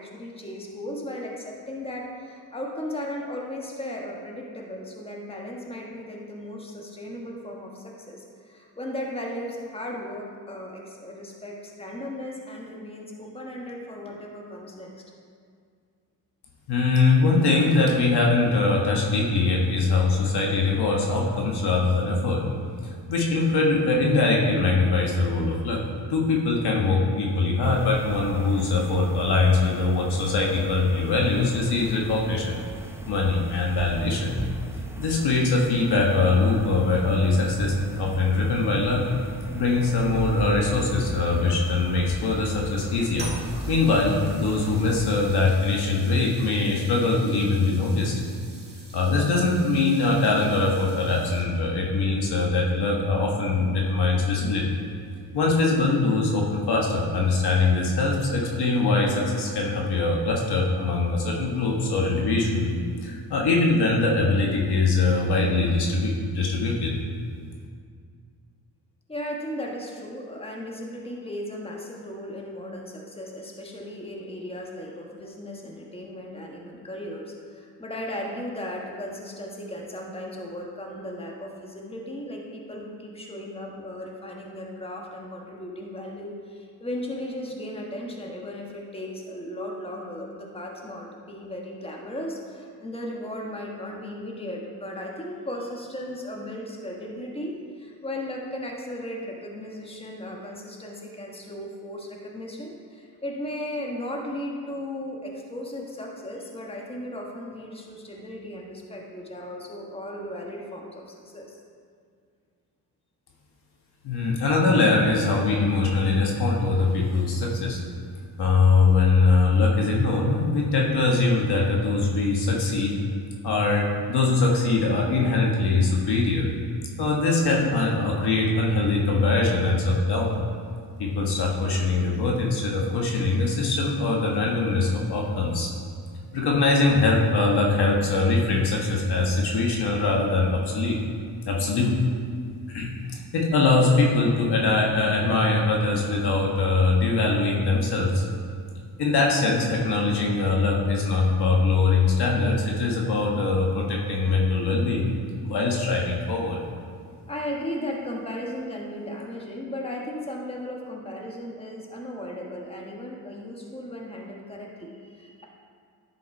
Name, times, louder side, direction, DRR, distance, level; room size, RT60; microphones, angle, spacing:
voice 1, 0.0-14.9 69.1-111.6 157.3-165.5, left 1 dB, 15° left, -1 dB, 1.3 m, -36 dB
voice 2, 16.7-22.4 22.8-25.8 26.1-32.6 33.1-34.3 35.0-37.7 38.0-39.0 39.5-43.2 43.7-48.1 48.9-54.6 55.3-62.7 63.0-66.9 114.0-117.8 118.4-123.0 123.4-126.5 127.0-130.3 131.0-135.7 136.3-141.0 141.5-142.0 142.7-142.9 143.3-148.2 149.0-155.2 155.4-156.6, left 3 dB, 75° left, -1 dB, 1.4 m, -22 dB
sound 1, 27.6-45.4, right 1 dB, 5° right, 0.6 m, -37 dB
sound 2, 43.2-51.8, right 1 dB, 25° right, 1.6 m, -45 dB
11.0 x 4.2 x 4.4 m, 2.1 s
cardioid pair, 70°, 40 cm